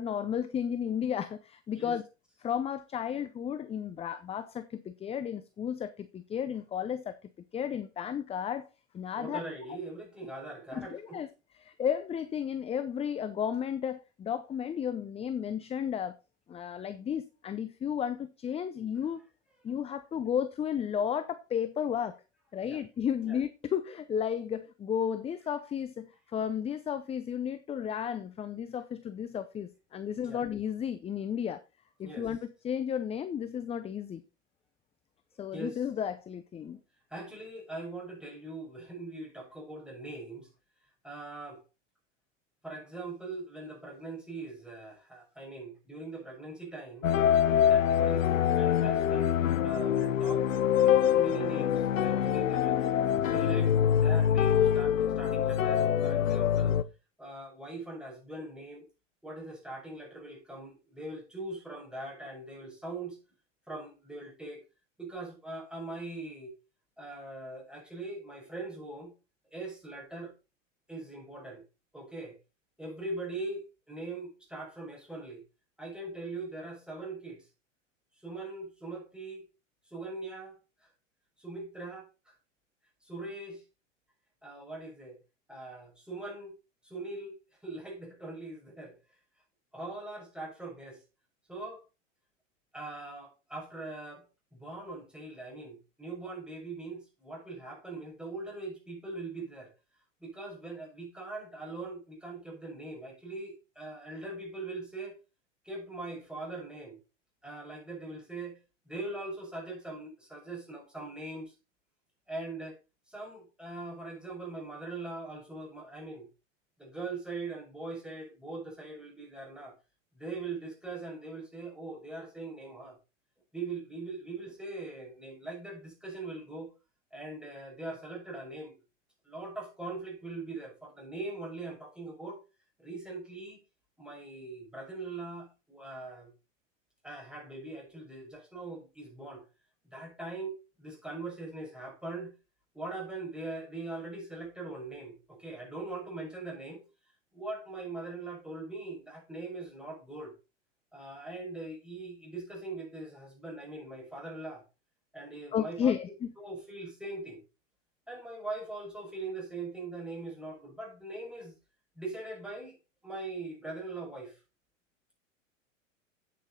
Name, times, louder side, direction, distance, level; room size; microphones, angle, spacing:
voice 1, 0.0-2.0 2.4-7.2 7.5-8.7 8.9-9.4 10.8-11.3 11.6-16.2 16.5-19.2 19.6-22.2 22.5-31.6 32.0-34.2 35.4-36.8 155.5-156.3, left 8 dB, 15° left, 0.6 m, -33 dB
voice 2, 9.1-11.2 22.6-22.8 23.2-23.4 30.2-30.4 32.0-32.3 35.5-35.8 37.1-40.5 41.0-41.6 42.6-47.1 47.7-50.5 50.8-52.8 53.2-56.8 57.2-58.8 59.2-63.2 63.7-64.6 65.0-66.5 67.0-69.1 69.5-70.3 70.9-71.6 71.9-72.4 72.8-75.4 75.8-77.5 78.2-79.4 79.9-80.9 81.4-82.3 83.0-83.6 84.4-85.2 85.5-86.5 86.8-87.4 87.6-89.0 89.7-91.0 91.5-91.8 92.7-94.2 94.5-99.7 100.2-105.2 105.6-107.0 107.4-108.6 108.9-111.5 112.3-112.8 113.1-116.2 116.8-119.8 120.1-123.0 123.5-126.7 127.1-128.8 129.2-132.4 132.8-133.6 134.0-136.3 137.0-139.4 139.9-142.3 142.7-146.8 147.3-150.3 150.9-154.6 155.1-155.9 156.4-157.4 158.1-161.5 162.0-162.8 163.0-164.3, right 2 dB, ahead, 6.0 m, -41 dB
sound 1, 47.0-56.8, left 9 dB, 80° left, 0.9 m, -25 dB
8.9 x 8.4 x 4.1 m
hypercardioid pair, 100°, 39 cm